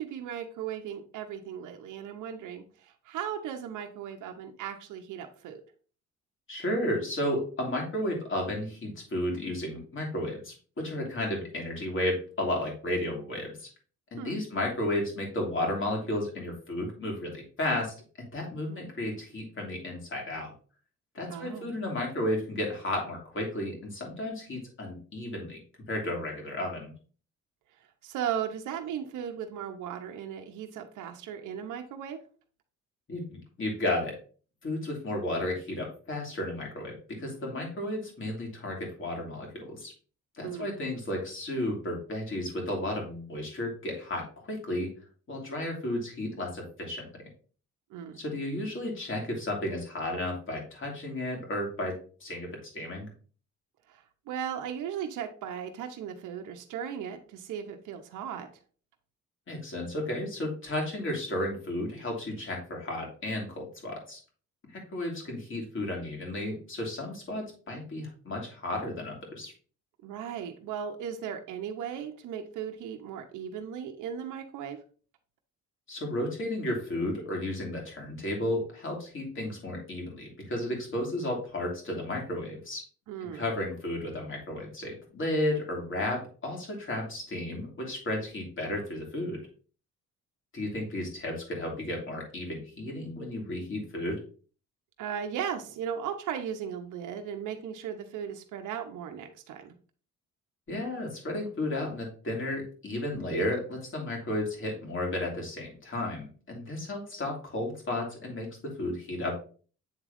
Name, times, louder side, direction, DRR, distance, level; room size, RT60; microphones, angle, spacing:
voice 1, 0.0-5.6 14.2-14.4 18.7-18.9 21.3-21.7 28.0-32.2 40.4-40.8 47.9-48.2 53.9-58.5 70.0-74.8 83.1-83.5 95.0-99.7, right 8 dB, 85° right, 4 dB, 0.8 m, -37 dB
voice 2, 6.5-13.7 14.1-17.9 18.3-20.5 21.1-25.6 25.9-26.9 33.1-34.1 34.6-39.9 40.3-44.9 45.3-47.1 48.2-51.9 52.2-53.1 59.5-64.2 64.7-69.5 75.9-82.8 83.3-89.4 90.5-94.2 100.7-109.3, left 1 dB, 40° left, 0 dB, 2.9 m, -33 dB
8.2 x 3.6 x 3.4 m, 0.40 s
cardioid pair, 90°, 30 cm